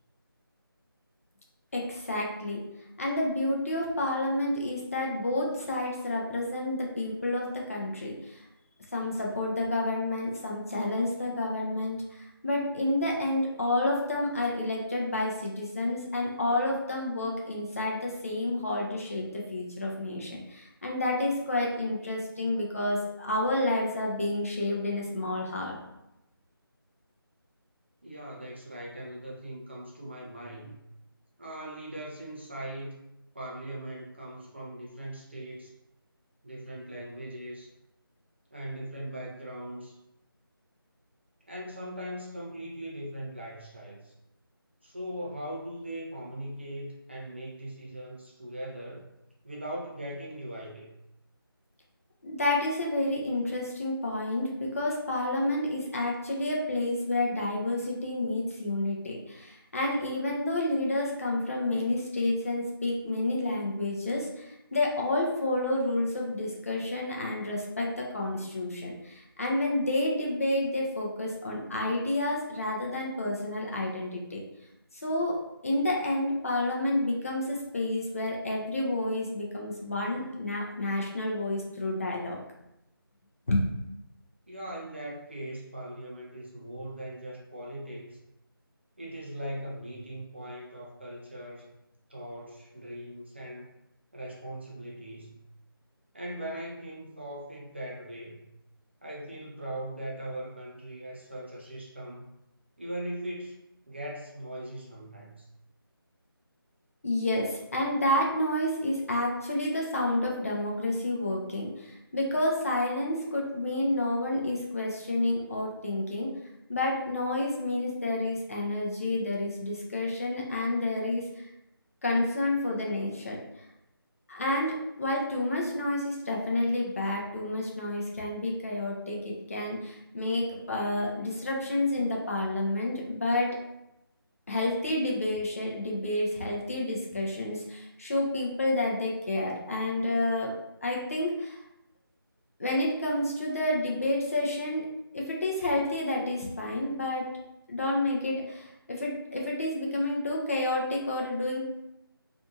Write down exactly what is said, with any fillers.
Exactly. And the beauty of parliament is that both sides represent the people of the country. Some support the government, some challenge the government, but in the end, all of them are elected by citizens and all of them work inside the same hall to shape the future of nation. And that is quite interesting because our lives are being shaped in a small hall. Yeah, that's right. Another thing comes to my mind. Uh, leaders inside parliament comes from different states, different languages, and different backgrounds, and sometimes completely different lifestyles. So, how do they communicate and make decisions together without getting divided? That is a very interesting point because Parliament is actually a place where diversity meets unity. And even though leaders come from many states and speak many languages, they all follow rules of discussion and respect the constitution. And when they debate, they focus on ideas rather than personal identity. So, in the end, Parliament becomes a space where every voice becomes one na- national voice through dialogue. Yeah, in that case, parliament is more than just politics. It is like a meeting point of cultures, thoughts, dreams, and responsibilities. And when I think of it that way, I feel proud that our country has such a system, even if it gets noisy sometimes. Yes, and that noise is actually the sound of democracy working because silence could mean no one is questioning or thinking, but noise means there is energy, there is discussion, and there is concern for the nation. And while too much noise is definitely bad, too much noise can be chaotic, it can make uh, disruptions in the parliament, but healthy debates, debates, healthy discussions show people that they care. And uh, I think when it comes to the debate session, if it is healthy, that is fine, but don't make it if it if it is becoming too chaotic or doing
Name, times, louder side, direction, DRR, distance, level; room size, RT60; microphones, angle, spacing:
voice 1, 1.7-2.6 3.0-8.4 8.9-25.8 52.2-74.4 74.9-75.4 75.6-82.4 83.5-83.6 107.0-116.3 116.7-121.5 122.0-123.4 124.3-133.6 134.5-141.6 142.6-144.9 145.1-147.3 147.7-151.6, left 1 dB, 35° left, -2 dB, 0.5 m, -29 dB
voice 2, 28.0-30.8 31.4-33.0 33.3-35.7 36.4-37.7 38.5-40.0 41.5-44.1 44.8-49.1 49.4-51.0 84.5-88.2 89.0-91.7 92.1-93.7 94.1-95.3 96.1-98.5 99.0-102.3 102.8-103.6 103.9-105.5, right 1 dB, 30° right, -4 dB, 0.4 m, -40 dB
2.6 x 2.4 x 2.7 m, 0.88 s
figure-of-eight pair, 165°, 13 cm